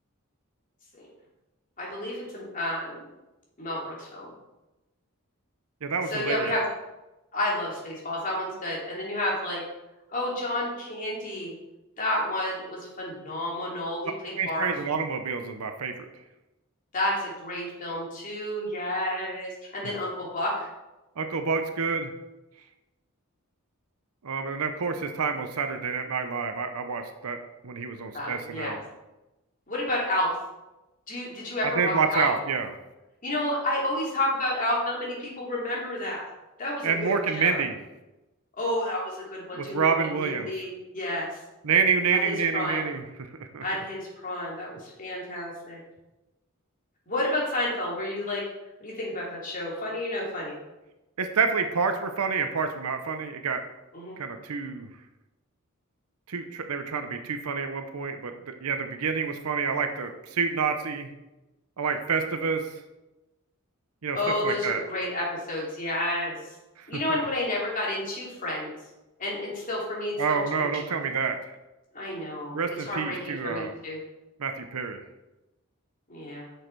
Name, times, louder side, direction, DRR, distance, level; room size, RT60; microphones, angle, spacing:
voice 1, 1.8-3.0 3.6-4.3 6.1-6.6 7.3-9.6 10.1-11.5 12.0-14.7 16.9-20.7 28.1-28.8 29.7-30.3 31.1-32.3 33.2-36.3 36.6-37.6 38.6-41.3 42.2-42.9 43.6-45.8 47.1-48.4 48.8-50.6 53.9-54.2 64.1-66.3 66.9-68.7 69.2-71.0 71.9-74.0 76.1-76.5, left 1 dB, 40° left, -4 dB, 2.8 m, -30 dB
voice 2, 5.8-6.5 14.4-16.1 19.8-19.9 21.2-22.1 24.2-27.4 27.6-28.8 31.6-32.7 36.8-37.8 39.5-40.6 41.6-43.0 43.5-43.6 51.2-53.6 54.2-54.9 56.3-58.3 58.6-61.1 61.8-62.6 64.0-64.2 64.4-64.8 66.8-67.0 70.2-71.4 72.5-73.7 74.4-75.0, right 5 dB, 90° right, 7 dB, 0.7 m, -28 dB
7.7 x 6.4 x 4.6 m, 1.0 s
head